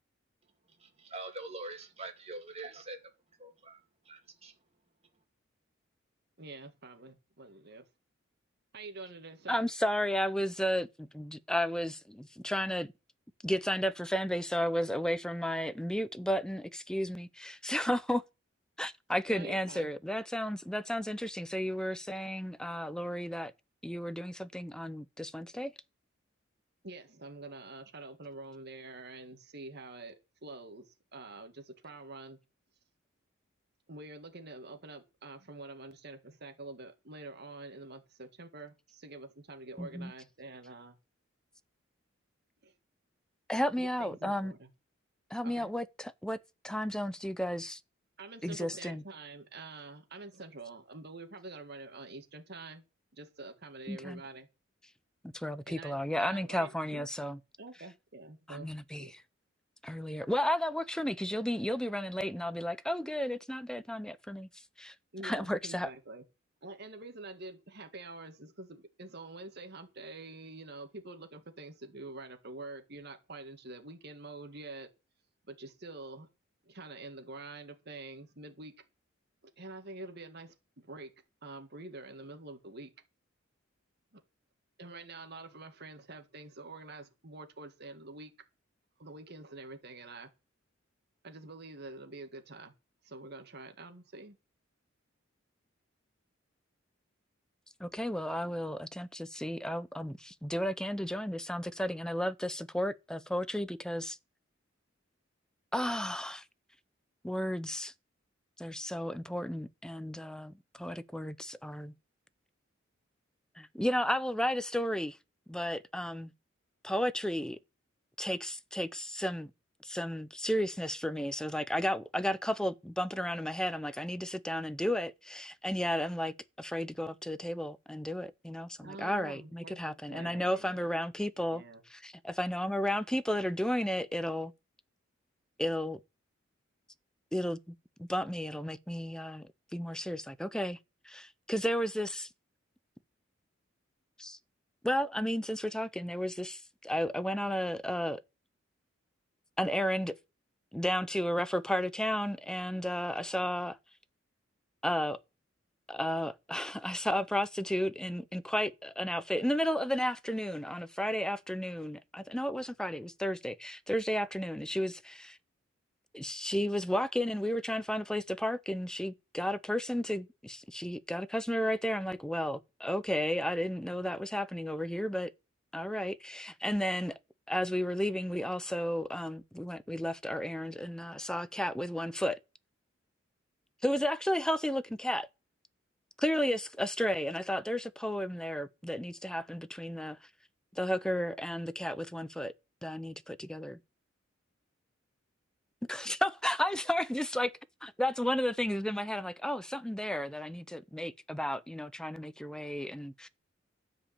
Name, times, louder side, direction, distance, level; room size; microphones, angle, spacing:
voice 1, 0.8-3.0 3.4-4.5, right 2 dB, 30° right, 2.4 m, -44 dB
voice 2, 6.4-7.8 8.7-9.6 19.3-19.9 26.8-32.4 33.9-41.0 42.6-42.7 43.8-44.7 45.4-45.7 48.2-52.8 53.1-54.5 55.7-57.1 57.6-58.7 59.0-59.1 65.1-66.2 66.6-74.9 75.5-76.3 76.6-78.7 79.6-81.1 81.4-82.9 84.1-84.2 84.8-88.3 89.0-90.3 91.2-92.7 93.0-94.4 128.8-130.9 131.5-131.8, right 2 dB, 55° right, 1.9 m, -46 dB
voice 3, 9.5-12.9 13.4-18.2 18.8-23.5 23.8-25.7 39.8-40.1 43.5-44.5 45.3-46.4 46.6-47.8 48.4-49.0 53.9-54.2 55.2-57.4 58.5-59.1 59.8-64.5 64.8-64.9 65.2-65.9 97.8-104.2 105.7-106.4 107.2-107.9 108.6-111.9 113.6-115.2 115.5-116.3 116.8-117.6 118.2-119.5 119.8-131.6 131.9-134.5 135.6-136.0 137.3-140.8 141.0-142.3 144.2-144.4 144.8-148.2 149.6-150.2 150.7-153.8 154.8-155.2 155.9-165.4 166.1-175.3 175.7-177.2 177.5-182.4 183.8-185.3 186.2-190.2 190.7-192.5 192.8-193.8 195.9-197.5 197.8-203.3, equal, 5° left, 0.6 m, -33 dB
13.0 x 5.1 x 8.6 m
head